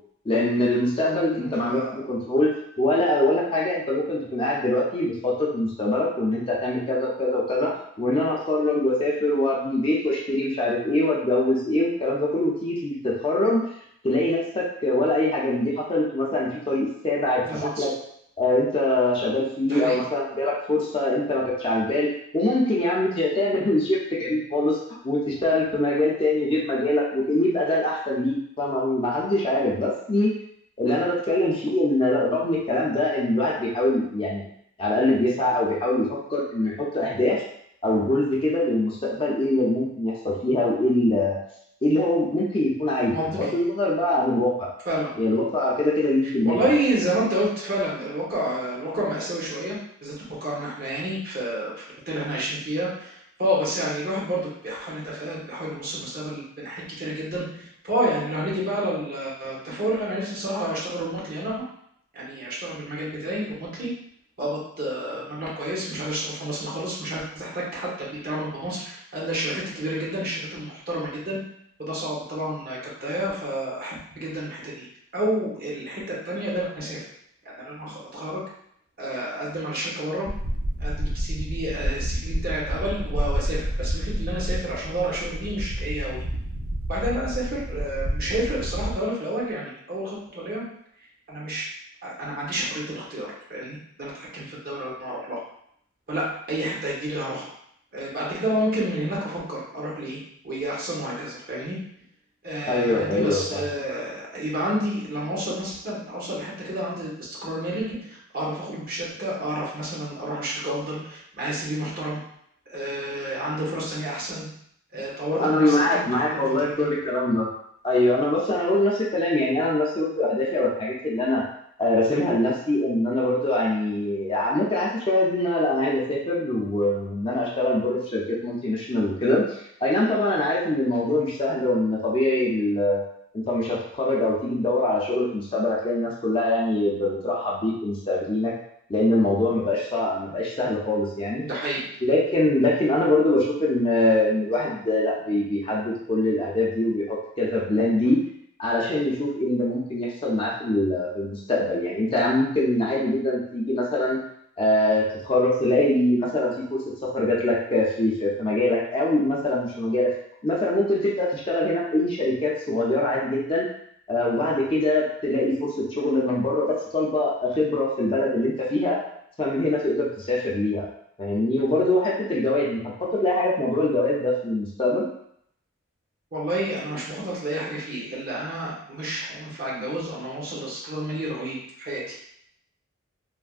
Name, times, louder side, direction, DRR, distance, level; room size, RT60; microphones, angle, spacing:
voice 1, 0.3-2.5 2.8-7.7 8.0-13.6 14.0-17.4 17.8-17.9 18.4-24.8 25.0-30.3 30.8-34.4 34.8-37.4 37.8-41.4 41.8-44.7 45.2-46.6 102.7-103.6 115.4-117.5 117.8-121.4 121.8-129.4 129.8-133.0 133.3-138.5 138.9-141.5 142.0-148.2 148.6-154.2 154.6-156.8 157.1-160.1 160.4-163.6 164.1-169.0 169.4-170.9 171.2-175.1, left 1 dB, 25° left, -4 dB, 0.4 m, -23 dB
voice 2, 1.3-2.0 17.4-17.9 19.7-20.0 43.1-43.6 44.8-45.1 46.2-61.7 62.1-63.9 64.4-71.4 71.8-74.9 75.1-77.0 77.4-78.4 79.0-80.3 80.8-86.2 86.9-90.7 91.3-91.7 92.0-95.4 96.1-97.5 97.9-101.8 102.4-112.2 112.7-114.5 114.9-116.9 141.4-141.9 176.3-182.2, right 1 dB, 45° right, -5 dB, 0.8 m, -30 dB
sound 1, 80.3-88.9, equal, 65° right, 0.5 m, -29 dB
3.3 x 2.1 x 2.4 m, 0.68 s
head